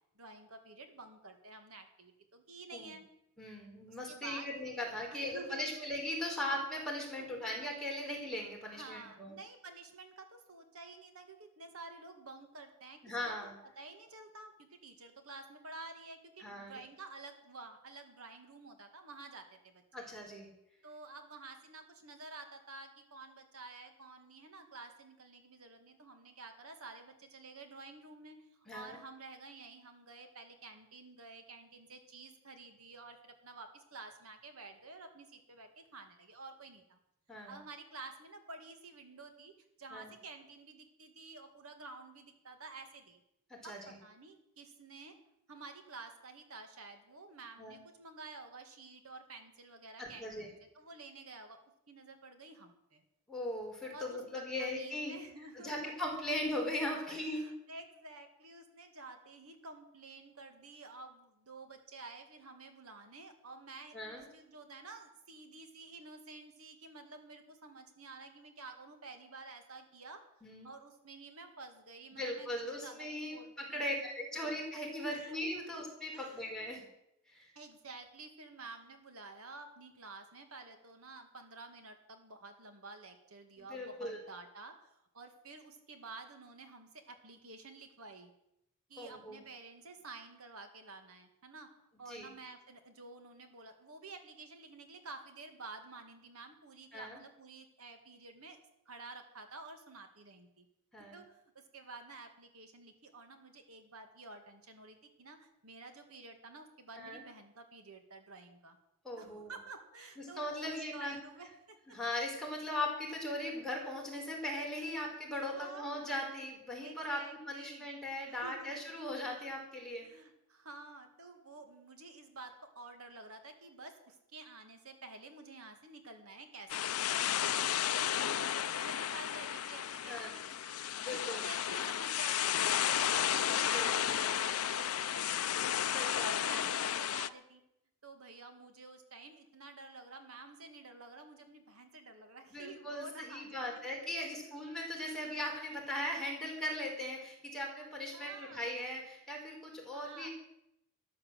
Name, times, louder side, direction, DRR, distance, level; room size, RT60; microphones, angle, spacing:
voice 1, 0.1-3.1 4.1-4.5 5.1-5.7 6.3-6.5 7.2-7.5 8.0-8.1 8.7-13.4 13.6-20.1 20.8-37.0 37.5-39.5 39.8-43.2 43.6-45.2 45.5-50.5 50.7-51.6 51.9-53.0 53.9-55.9 57.1-70.2 70.6-74.0 74.5-74.6 75.1-75.4 75.7-75.8 76.1-76.5 77.6-88.3 88.9-98.6 98.9-100.7 101.0-108.8 109.2-112.0 115.3-116.2 116.8-117.9 118.3-119.3 120.0-130.7 131.1-135.6 136.2-137.6 138.0-143.8 144.3-144.5 145.2-145.3 148.1-148.7 149.9-150.3, right 3 dB, 85° right, 6 dB, 2.2 m, -51 dB
voice 2, 3.4-9.4 13.0-13.5 16.4-16.8 19.9-20.5 28.7-29.0 37.3-37.6 39.9-40.1 43.5-43.9 47.6-47.8 50.0-50.5 53.3-55.2 55.5-57.4 63.9-64.2 70.4-70.7 72.1-76.8 77.3-77.5 83.6-84.2 89.0-89.4 92.1-92.3 96.9-97.2 100.9-101.2 107.0-107.2 109.0-109.5 110.2-111.2 111.9-117.2 117.5-120.1 130.0-130.3 131.0-131.5 133.7-134.2 135.9-136.6 142.5-150.3, left 1 dB, 5° left, -2 dB, 4.3 m, -39 dB
sound 1, 126.7-137.3, left 10 dB, 80° left, 0.5 m, -33 dB
13.0 x 10.0 x 7.5 m, 0.83 s
head